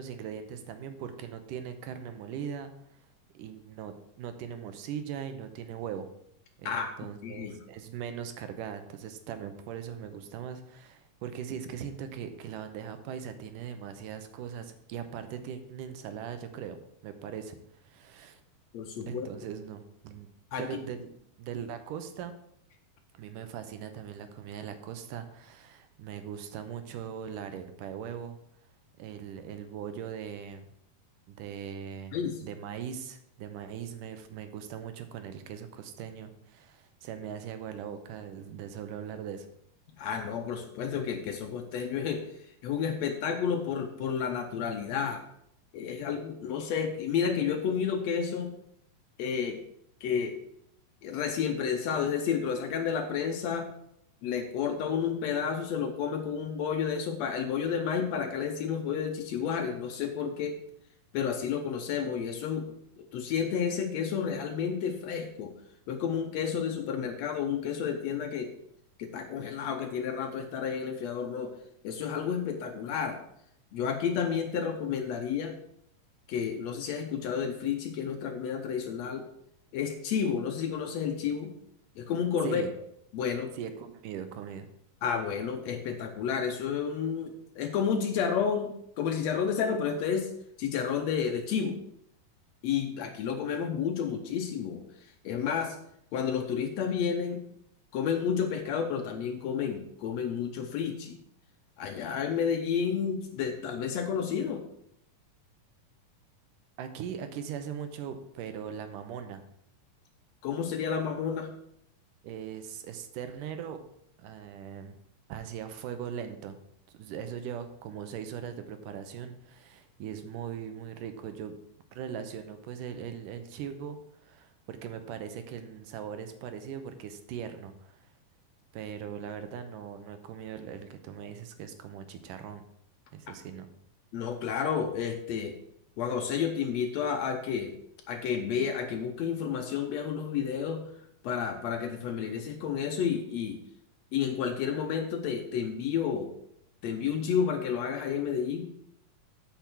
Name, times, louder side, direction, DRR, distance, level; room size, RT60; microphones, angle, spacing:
voice 1, 0.0-2.7 3.3-6.1 6.6-18.4 19.1-20.3 20.6-21.1 21.4-22.4 23.1-28.4 29.0-30.7 31.3-39.5 82.4-82.7 83.5-84.7 106.8-109.4 112.2-113.8 114.2-115.0 115.3-116.6 116.9-121.6 121.9-128.1 128.7-132.7 133.1-133.7, right 8 dB, 75° right, 9 dB, 2.3 m, -40 dB
voice 2, 7.2-7.6 18.7-19.3 20.5-20.7 32.1-32.3 40.0-45.2 45.7-48.5 49.2-49.6 50.0-50.4 51.0-53.7 54.2-60.6 61.1-65.5 65.9-68.5 69.0-71.5 71.8-73.2 73.7-75.5 76.3-79.2 79.7-81.5 82.0-82.6 83.1-83.5 85.0-90.3 90.6-91.8 92.6-94.8 95.2-95.8 96.1-97.4 97.9-101.2 101.8-104.6 110.4-111.5 134.1-135.5 136.0-137.7 138.1-140.8 141.2-143.6 144.1-146.3 146.8-148.7, left 7 dB, 80° left, 5 dB, 1.6 m, -31 dB
8.9 x 5.5 x 6.0 m, 0.72 s
omnidirectional pair, 3.9 m